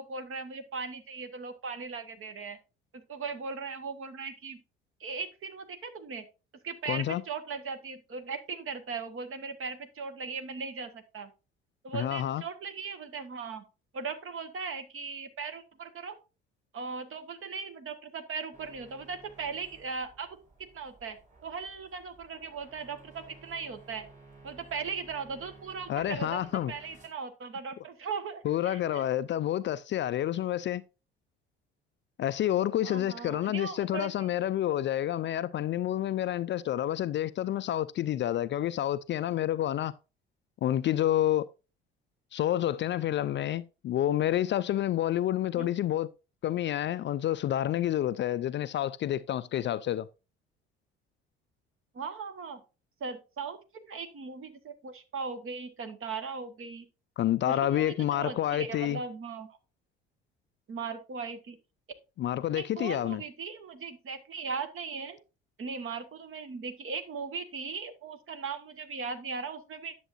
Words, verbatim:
बोल रहा है मुझे पानी चाहिए तो लोग पानी लाके दे रहे हैं, उसको कोई बोल रहा है, वो बोल रहा है कि एक सीन वो देखा है तुमने, उसके कौन पैर पे सा? चोट लग जाती है तो एक्टिंग करता है, वो बोलता है मेरे पैर पे चोट लगी है मैं नहीं जा सकता, तो बोलते हाँ हैं हाँ। चोट लगी है, बोलते हैं हाँ। वो डॉक्टर बोलता है कि पैर ऊपर करो, अ, तो वो बोलते नहीं डॉक्टर साहब पैर ऊपर नहीं होता, बोलता अच्छा पहले कि- अ, अब कितना होता है, तो हल्का सा ऊपर करके बोलता है डॉक्टर साहब इतना ही होता है, बोलता पहले कितना होता, तो पूरा ऊपर अरे कर देता, बोलता हाँ, पहले इतना होता था डॉक्टर साहब। पूरा करवा देता। बहुत अच्छे आ रही है उसमें वैसे। ऐसी और कोई हाँ सजेस्ट करो हाँ ना नहीं जिससे वो थोड़ा थोड़े सा से। मेरा भी हो जाएगा। मैं यार फनी मूवी में मेरा इंटरेस्ट हो रहा है, वैसे देखता तो मैं साउथ की थी ज्यादा, क्योंकि साउथ की है ना मेरे को है ना, उनकी जो सोच होती है ना फिल्म में, वो मेरे हिसाब से बॉलीवुड में थोड़ी सी बहुत कमियां हैं, उनको सुधारने की जरूरत है, जितनी साउथ की देखता हूँ उसके हिसाब से तो। हाँ हाँ हाँ, साउथ की ना एक मूवी जैसे पुष्पा हो गई, कंतारा हो गई, पुष्पा कंतारा भी मूवी एक तो चलो मार्को अच्छी आई है थी। मतलब, मार्को आई थी। एक, मार्को देखी एक थी और आपने? मूवी थी मुझे एग्जैक्टली exactly याद नहीं है, नहीं मार्को तो मैंने देखी, एक मूवी थी वो उसका नाम मुझे भी याद नहीं आ रहा, उसमें भी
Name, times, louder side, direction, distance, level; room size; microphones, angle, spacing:
voice 1, 0.0-2.6 2.9-4.6 5.0-6.3 6.6-11.3 11.8-13.7 13.9-16.2 16.7-20.4 20.7-24.1 24.4-29.0 32.8-34.3 45.5-45.7 51.9-52.6 53.0-53.6 53.9-56.8 57.5-59.5 60.7-61.6 62.5-65.2 65.6-69.9, right 5 dB, 45° right, 1.4 m, -38 dB
voice 2, 6.9-7.2 11.9-12.4 25.9-26.7 28.4-30.8 32.2-40.0 40.6-41.5 42.3-46.1 46.4-50.1 57.2-59.0 62.2-63.2, left 12 dB, 40° left, 0.4 m, -29 dB
sound 1, 18.5-27.1, right 3 dB, 25° right, 2.9 m, -55 dB
10.0 x 7.0 x 2.6 m
hypercardioid pair, 55°, 30 cm